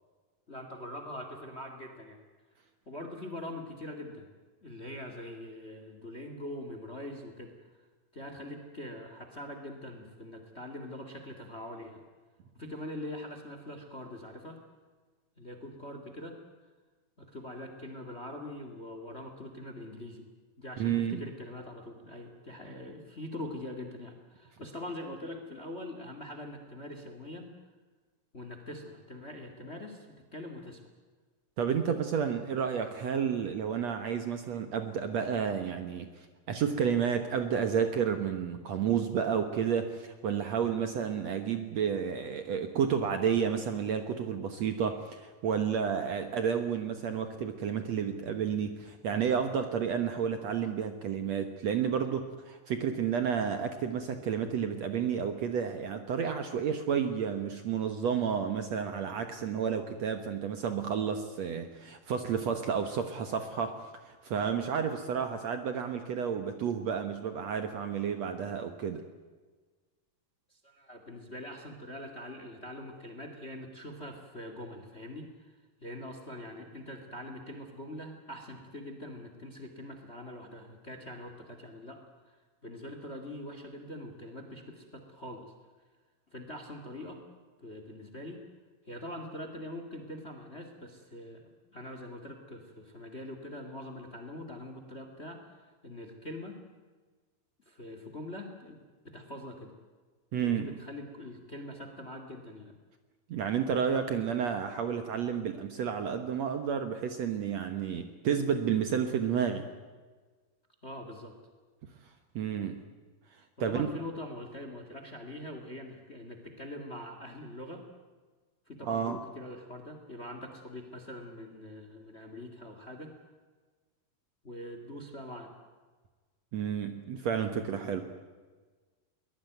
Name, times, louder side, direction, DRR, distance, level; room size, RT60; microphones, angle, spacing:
voice 1, 0.5-2.2 2.8-4.3 4.6-7.5 8.1-12.0 12.5-14.6 15.4-16.4 17.2-20.2 20.6-27.5 28.3-30.8 70.5-85.4 86.3-87.2 87.6-88.4 88.8-96.6 97.6-98.8 99.0-99.7 100.3-102.7 110.8-111.4 113.6-117.9 118.7-123.1 124.4-125.5, left 1 dB, 25° left, 6 dB, 1.8 m, -43 dB
voice 2, 20.8-21.2 31.6-36.1 36.5-63.7 64.1-69.0 100.3-100.7 103.3-109.7 112.4-112.8 113.6-113.9 118.9-119.2 126.5-128.0, right 7 dB, 60° right, 7 dB, 2.1 m, -31 dB
22.5 x 20.0 x 9.3 m, 1.4 s
omnidirectional pair, 4.1 m